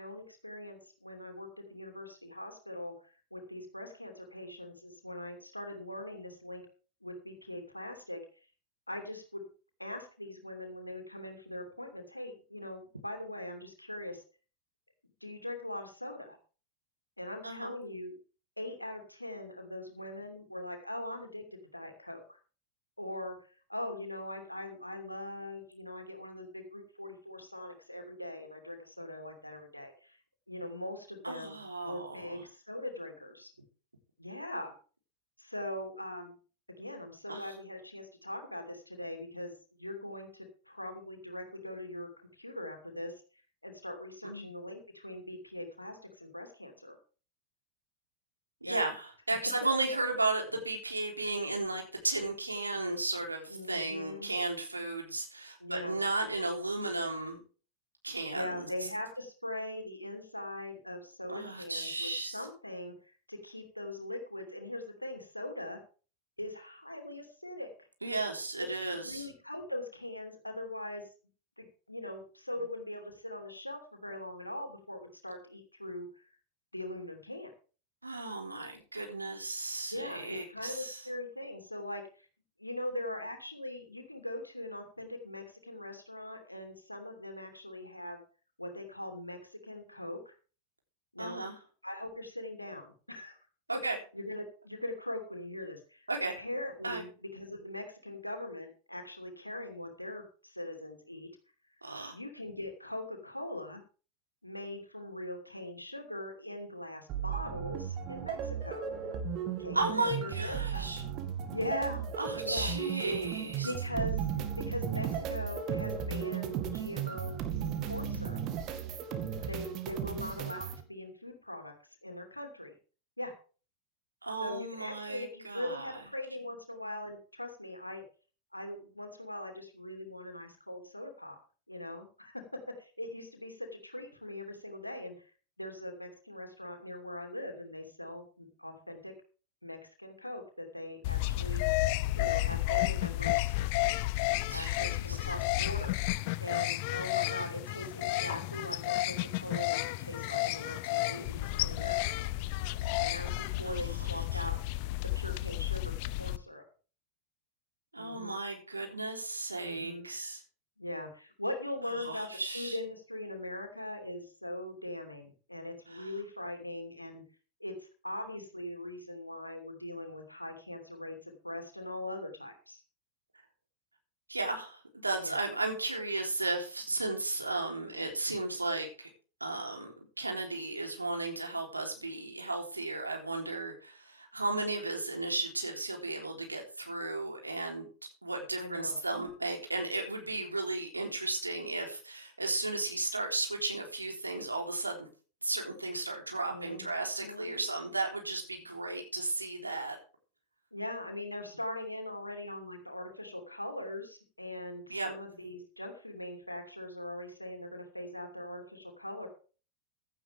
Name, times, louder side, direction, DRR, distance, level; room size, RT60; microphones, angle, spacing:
voice 1, 0.0-2.9 3.3-6.6 7.0-8.2 8.9-9.5 9.8-14.2 15.2-16.4 17.2-18.1 18.6-21.4 21.7-22.4 23.0-23.4 23.7-30.2 30.5-33.5 34.2-34.7 35.4-36.3 36.7-39.5 39.8-43.1 43.6-47.0 48.6-48.9 53.5-54.3 55.6-56.0 58.3-65.8 66.4-67.9 68.5-68.7 69.0-71.0 71.6-76.2 76.7-77.5 79.9-82.3 82.6-88.2 88.6-90.3 91.1-91.5 91.8-93.4 94.1-96.1 96.4-101.3 102.1-103.8 104.4-108.9 109.6-110.9 111.5-112.1 112.4-112.7 113.6-114.2 114.5-117.4 117.8-118.4 119.5-121.7 122.0-122.7 123.2-123.3 124.4-128.0 128.5-131.4 131.7-135.3 135.6-139.1 139.6-141.6 142.1-143.5 144.5-145.9 146.4-152.2 153.0-154.6 154.9-155.9 156.2-156.6 158.0-158.3 159.6-160.1 160.8-162.3 162.5-167.2 167.6-172.8 175.2-175.4 188.5-188.9 196.5-196.9 197.2-197.6 200.7-209.3, left 1 dB, 85° left, 3 dB, 2.7 m, -41 dB
voice 2, 31.2-32.4 37.3-37.5 44.2-44.5 48.6-57.4 58.0-58.7 61.3-62.4 68.0-69.3 78.0-81.1 91.2-91.6 93.7-94.0 96.1-96.3 96.8-97.0 101.8-102.2 109.7-111.0 112.2-113.7 124.2-126.0 144.5-145.2 153.6-154.5 157.9-160.4 161.9-162.8 165.9-166.1 174.3-179.1 179.4-187.9 188.2-195.1 195.4-200.0 204.9-205.1, right 2 dB, 80° right, 2 dB, 3.5 m, -34 dB
sound 1, 107.1-120.8, right 8 dB, 35° right, 2.1 m, -35 dB
sound 2, 141.0-156.4, left 18 dB, 50° left, 0.6 m, -32 dB
16.0 x 12.0 x 3.5 m, 0.38 s
figure-of-eight pair, 90°, 0 cm